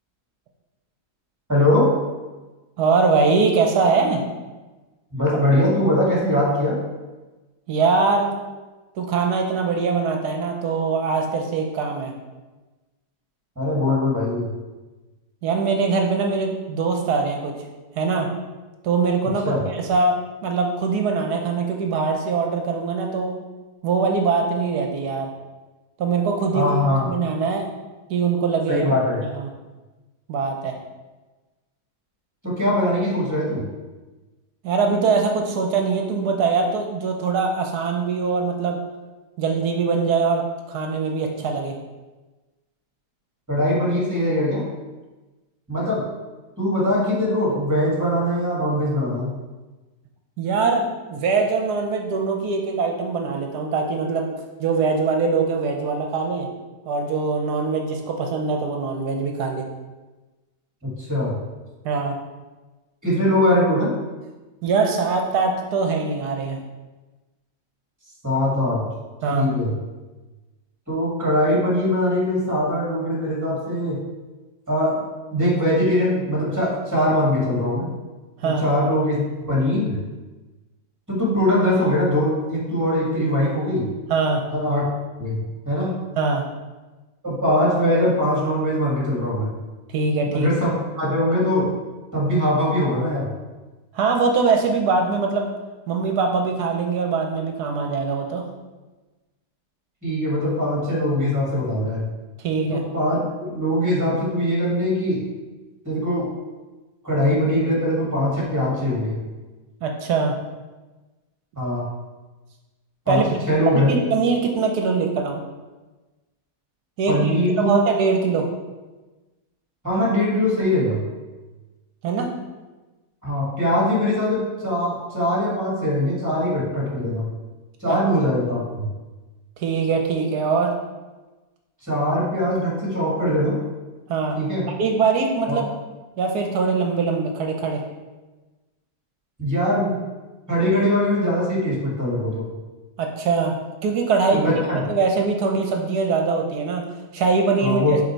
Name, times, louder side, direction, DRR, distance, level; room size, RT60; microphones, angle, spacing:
voice 1, 1.5-1.9 5.1-6.8 13.6-14.5 19.4-19.7 26.5-27.1 28.7-29.2 32.4-33.6 43.5-44.6 45.7-46.0 46.6-49.3 60.8-61.4 63.0-63.9 68.2-68.8 69.3-69.7 70.9-74.0 74.7-75.0 75.3-77.9 78.4-80.0 81.1-83.9 84.5-84.9 85.2-85.4 85.7-85.9 87.2-89.5 90.3-91.7 92.1-93.3 100.0-102.0 102.7-105.2 105.8-106.3 107.0-109.2 111.6-111.9 113.1-113.2 113.5-113.9 117.1-117.7 119.8-121.0 123.2-127.3 127.8-128.9 131.8-133.6 134.3-134.7 135.5-135.6 139.4-140.0 140.5-142.5 144.3-144.8 147.6-148.0, left 1 dB, 10° right, -5 dB, 2.0 m, -21 dB
voice 2, 2.8-4.2 7.7-8.4 9.0-12.1 15.4-17.5 18.0-18.3 18.8-20.2 20.4-23.4 23.8-25.3 26.0-26.7 27.1-27.7 28.1-28.9 29.3-29.5 30.3-30.8 34.6-38.8 39.4-40.4 40.7-41.8 50.4-54.3 54.6-56.5 56.9-59.7 61.8-62.2 64.6-66.6 69.2-69.5 78.4-78.6 84.1-84.4 86.2-86.4 89.9-90.5 93.9-95.5 95.9-98.5 102.4-102.8 109.8-110.4 113.1-113.2 113.7-115.4 117.0-117.3 117.6-118.5 122.0-122.3 127.8-128.0 129.6-130.7 134.1-134.4 134.8-135.7 136.2-137.8 143.0-143.6 143.8-144.4 144.8-146.8 147.1-147.8, right 4 dB, 70° right, 2 dB, 1.2 m, -22 dB
6.5 x 3.4 x 4.5 m, 1.2 s
omnidirectional pair, 1.9 m